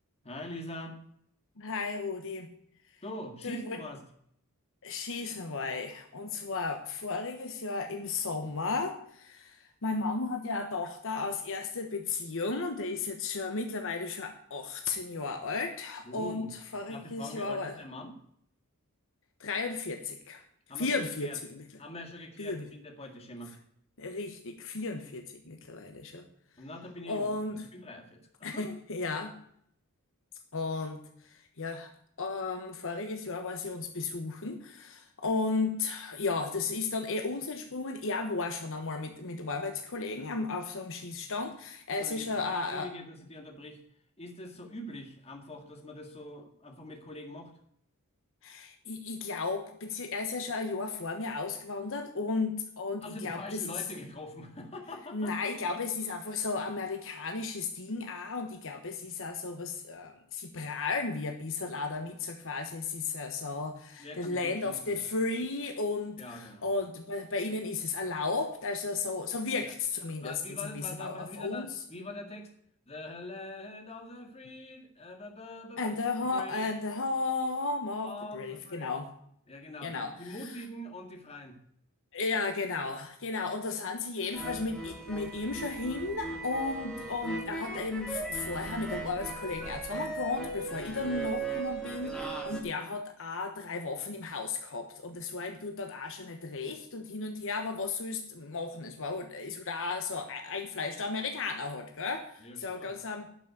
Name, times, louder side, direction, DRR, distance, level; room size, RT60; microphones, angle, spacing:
voice 1, 0.2-1.0 3.0-4.0 16.0-16.5 16.9-18.1 20.7-21.4 21.8-23.5 26.6-28.8 42.0-43.8 44.2-47.5 53.0-55.6 64.0-64.9 66.2-66.7 69.6-69.7 70.2-72.5 72.9-76.7 78.0-78.9 79.5-81.6 102.4-102.9, left 1 dB, 30° left, 3 dB, 2.0 m, -44 dB
voice 2, 1.6-2.5 3.4-3.8 4.8-17.8 19.4-20.4 20.8-21.7 22.4-22.7 24.0-26.3 27.0-27.6 28.4-29.3 30.5-31.9 32.2-42.9 48.4-53.7 55.1-71.7 75.8-79.1 79.8-80.4 82.1-103.3, left 3 dB, 60° left, 5 dB, 1.2 m, -34 dB
sound 1, 84.3-92.6, right 3 dB, 5° left, 2.9 m, -38 dB
12.0 x 6.2 x 9.3 m, 0.69 s
head